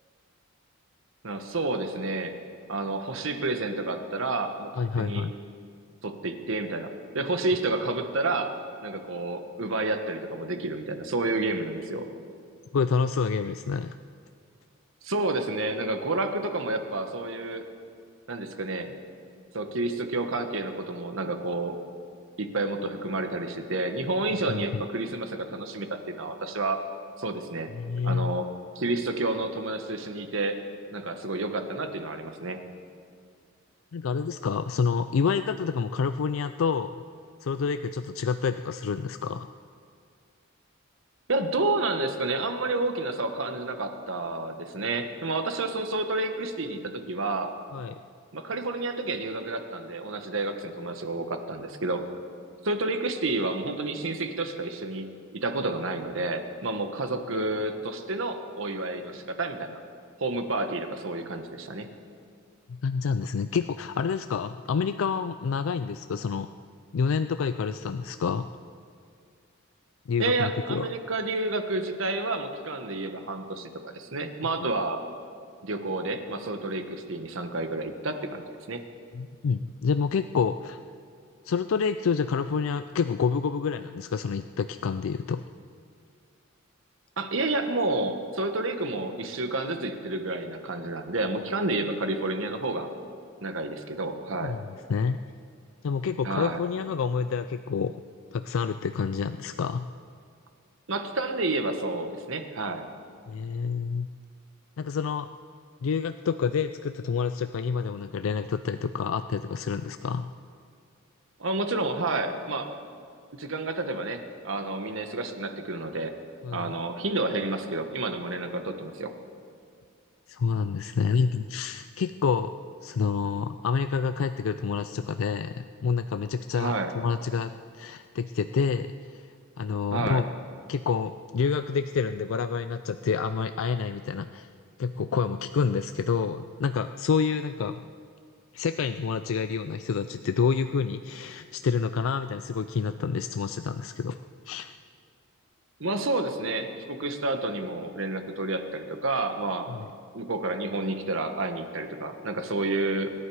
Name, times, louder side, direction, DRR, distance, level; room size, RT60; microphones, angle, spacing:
voice 1, 1.2-2.3 2.7-5.3 6.0-6.9 7.1-8.5 8.8-12.1 15.0-17.6 18.3-19.0 19.5-21.8 22.4-26.8 27.2-27.7 28.0-28.5 28.7-30.6 30.9-32.6 41.3-47.5 48.3-52.0 52.6-59.8 60.2-61.9 70.2-75.0 75.6-78.8 87.2-92.9 93.4-94.6 96.2-96.6 100.9-102.9 111.4-112.7 113.3-116.1 116.5-119.1 126.5-126.9 129.9-130.2 145.8-149.7 150.1-153.1, right 2 dB, 70° right, 7 dB, 1.3 m, -30 dB
voice 2, 4.8-5.3 12.7-13.9 24.5-24.6 27.7-28.4 33.9-36.9 37.4-39.5 47.7-48.0 62.7-66.5 66.9-68.5 70.1-70.8 74.4-74.7 79.1-80.8 81.4-85.4 94.4-94.6 94.9-95.2 95.8-98.0 98.3-99.9 103.3-104.1 104.8-105.3 105.8-110.3 116.4-116.7 120.3-122.5 122.8-129.3 129.6-130.3 130.7-134.5 134.8-137.8 138.5-144.2 144.5-144.8 149.7-149.9, left 5 dB, 70° left, 10 dB, 0.4 m, -28 dB
24.5 x 11.0 x 4.8 m, 2.3 s
head